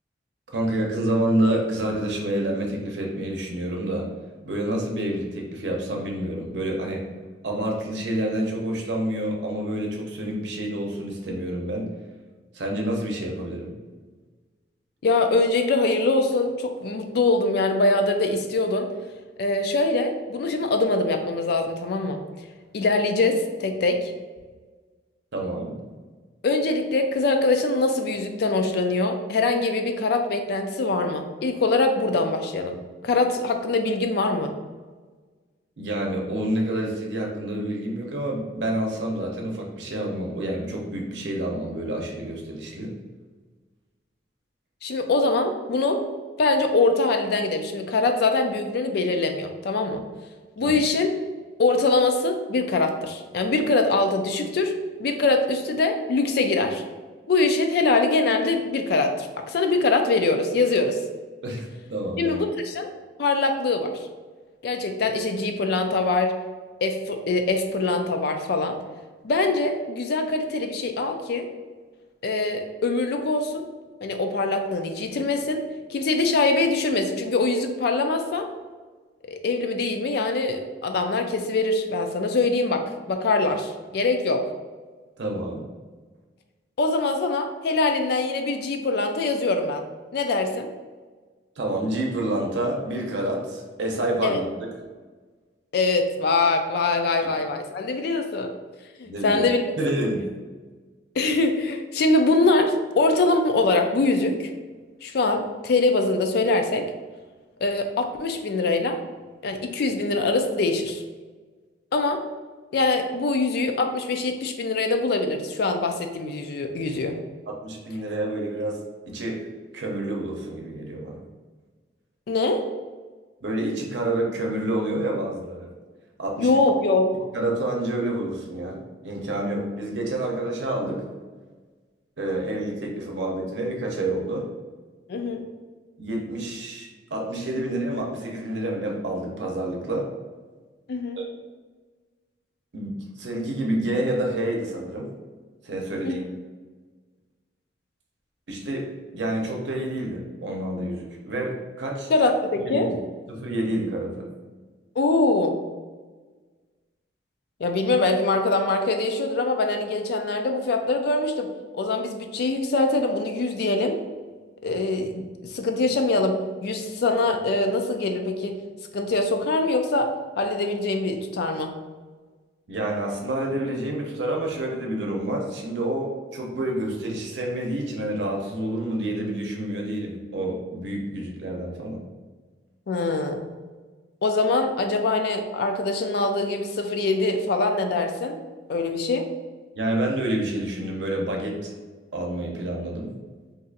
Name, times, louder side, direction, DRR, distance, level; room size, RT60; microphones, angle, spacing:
voice 1, 0.5-4.1 4.4-7.0 7.4-11.9 12.5-13.7 25.3-25.8 35.8-43.0 50.6-50.8 61.4-62.4 85.2-85.6 91.6-94.5 97.2-97.3 99.0-99.4 99.8-100.3 117.5-119.5 119.7-121.2 123.4-125.7 126.2-126.5 127.3-131.1 132.2-134.5 136.0-140.1 141.2-141.3 142.7-145.1 145.6-146.3 148.5-148.9 149.1-152.1 152.7-153.0 153.3-154.3 172.7-182.0 189.8-191.7 192.1-193.1, right 1 dB, 75° right, 0 dB, 0.7 m, -28 dB
voice 2, 15.0-18.9 19.4-22.2 22.7-24.1 26.4-32.8 33.0-34.5 44.8-46.0 46.4-50.0 50.6-51.1 51.6-56.8 57.3-61.0 62.2-62.9 63.2-63.9 64.6-66.3 66.8-68.8 69.2-71.5 72.2-73.7 74.0-75.6 75.9-78.5 79.3-84.4 86.8-89.8 90.1-90.7 94.2-94.4 95.7-98.5 99.0-99.6 101.2-104.5 105.0-106.9 107.6-109.0 109.4-111.0 111.9-112.2 112.7-117.2 122.3-122.6 126.4-127.1 135.1-135.4 140.9-141.2 146.0-146.2 152.1-152.9 155.0-155.6 157.6-161.5 161.8-164.0 164.6-168.6 168.9-171.8 182.9-183.5 184.2-188.4 188.7-189.3, left 3 dB, 60° left, 6 dB, 0.4 m, -23 dB
2.6 x 2.4 x 3.9 m, 1.4 s
head